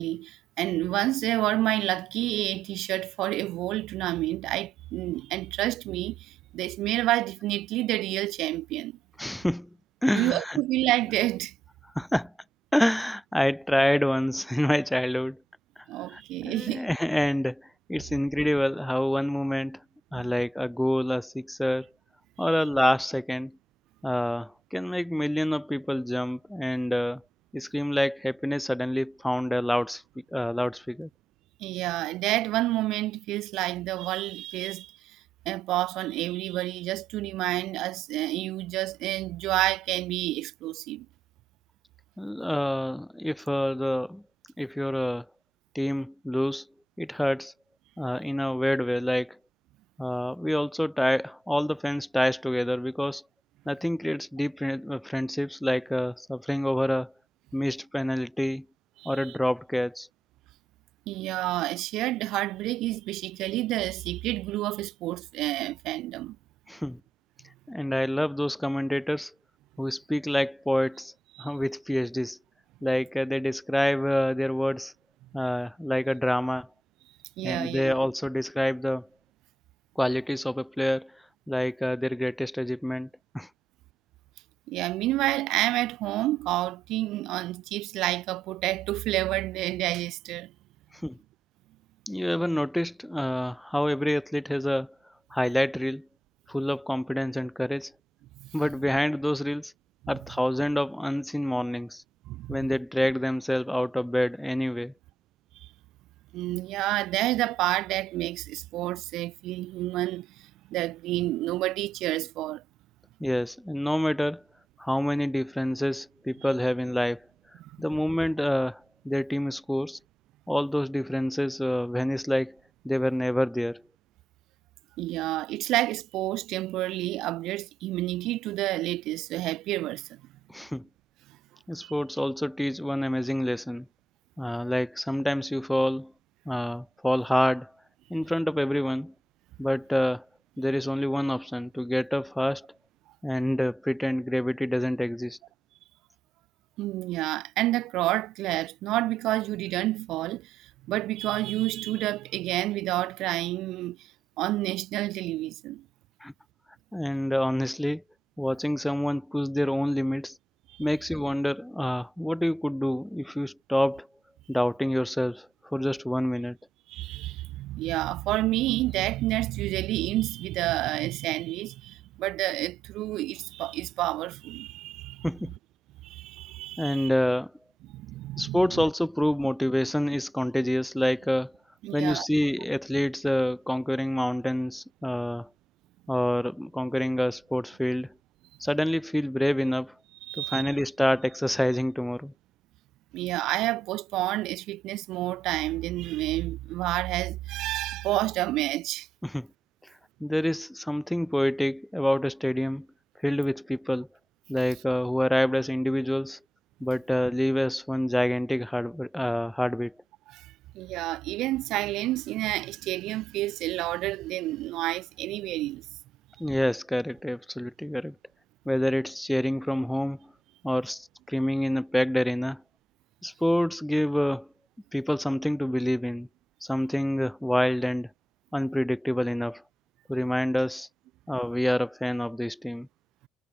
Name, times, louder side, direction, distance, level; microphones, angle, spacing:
voice 1, 0.0-9.0 10.1-11.5 15.9-16.8 20.2-20.3 22.4-22.6 31.6-34.9 35.4-41.1 59.0-59.3 61.1-66.4 71.4-71.5 77.4-77.9 84.7-90.5 98.4-98.5 102.3-102.6 105.6-105.7 106.3-110.3 110.7-112.6 116.4-116.5 117.6-117.8 125.0-130.1 131.8-131.9 146.8-154.1 154.4-155.8 160.7-160.8 166.9-175.3 176.0-177.1 177.9-178.8 181.8-182.3 190.2-190.7 193.1-199.1 210.3-215.8, right 16 dB, 65° right, 6.2 m, -29 dB
voice 2, 9.2-9.7 10.0-10.6 11.9-12.3 12.7-15.4 16.1-19.8 20.1-21.9 22.4-23.5 24.0-27.2 27.5-30.0 30.3-31.1 42.2-44.2 44.6-45.2 45.7-46.6 47.0-47.5 48.0-49.4 50.0-53.2 53.7-57.1 57.5-58.6 59.0-60.1 66.7-67.0 67.7-69.3 69.8-71.1 71.4-72.4 72.8-74.9 75.3-76.7 77.4-79.1 80.0-83.1 83.3-83.5 91.0-91.2 92.1-94.9 95.3-96.0 96.5-97.9 98.5-99.7 100.1-102.0 102.5-104.9 113.2-114.4 114.8-117.2 117.8-120.0 120.5-122.6 122.8-123.8 130.5-130.8 131.7-133.8 134.4-136.1 136.5-137.7 138.1-139.1 139.6-140.2 140.6-142.7 143.2-145.4 156.2-156.3 156.9-158.0 158.4-160.4 160.8-164.1 164.5-166.6 175.2-175.5 176.8-177.5 178.4-181.5 181.9-185.5 186.1-188.1 188.6-189.9 190.4-192.3 199.2-199.5 200.2-202.9 203.2-204.1 204.5-206.4 206.8-209.9 216.4-218.1 218.6-220.2 220.6-222.6 223.2-224.5 224.9-226.3 226.6-228.1 228.5-229.6 230.1-230.9 231.3-232.9, left 1 dB, ahead, 1.4 m, -27 dB
cardioid pair, 155°, 0 cm